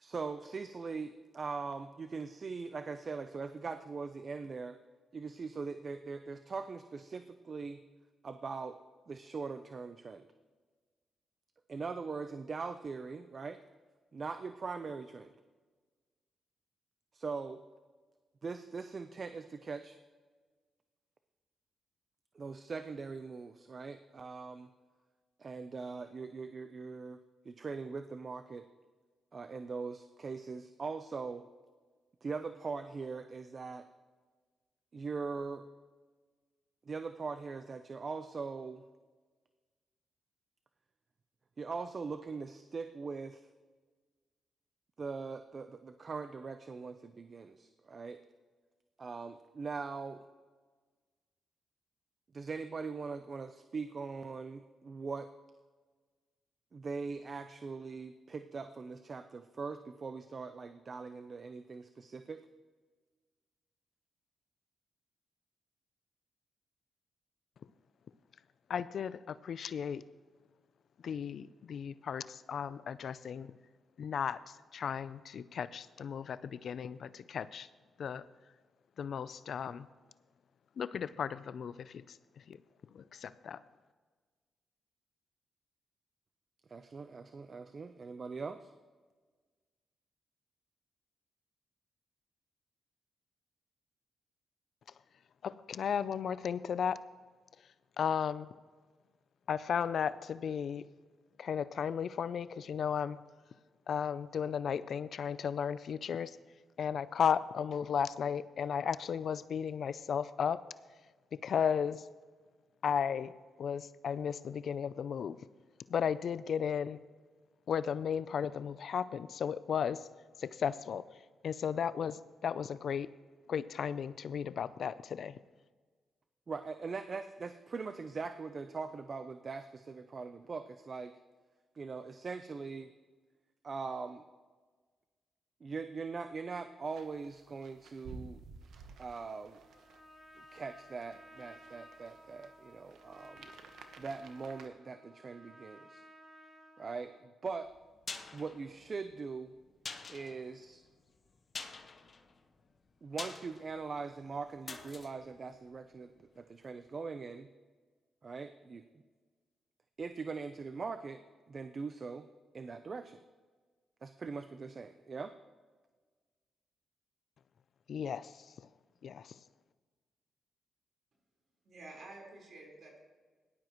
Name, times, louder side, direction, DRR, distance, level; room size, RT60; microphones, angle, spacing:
voice 1, 0.0-4.8 5.1-7.8 8.2-8.8 9.1-10.3 11.7-13.6 14.1-15.3 17.1-17.6 18.4-20.0 22.3-24.7 25.4-27.2 27.4-28.7 29.3-31.5 32.2-33.9 34.9-35.6 36.9-38.8 41.6-43.4 45.0-48.2 49.0-50.2 52.3-55.3 56.7-62.4 86.7-88.7 126.5-131.2 131.8-132.9 133.6-134.2 135.6-138.4 139.0-139.6 140.3-143.5 144.0-146.0 146.8-147.7 148.3-149.5 150.1-150.8 153.0-157.5 158.2-158.8 160.0-161.2 161.5-162.3 162.5-163.2 164.0-165.3, right 4 dB, 45° right, 10 dB, 0.6 m, -41 dB
voice 2, 68.7-70.0 71.0-73.5 74.0-77.7 78.0-78.3 79.0-79.9 80.8-82.6 82.9-83.6 95.4-97.0 98.0-98.5 99.5-100.9 101.4-103.2 103.9-106.4 106.8-110.6 111.3-112.1 112.8-115.5 115.9-117.0 117.7-120.1 120.4-121.0 121.4-123.1 123.5-125.4 167.9-168.7 169.0-169.4, left 7 dB, 65° left, 16 dB, 0.4 m, -35 dB
sound 1, 136.8-144.7, right 4 dB, 80° right, 1.0 m, -55 dB
Trumpet, 139.6-147.3, equal, 10° right, 2.4 m, -57 dB
sound 2, 147.7-156.5 156.8-156.9, left 4 dB, 45° left, 1.0 m, -48 dB
voice 3, 171.6-173.0, right 2 dB, 65° right, -1 dB, 4.3 m, -50 dB
18.0 x 11.5 x 3.1 m, 1.4 s
cardioid pair, 60°, 0 cm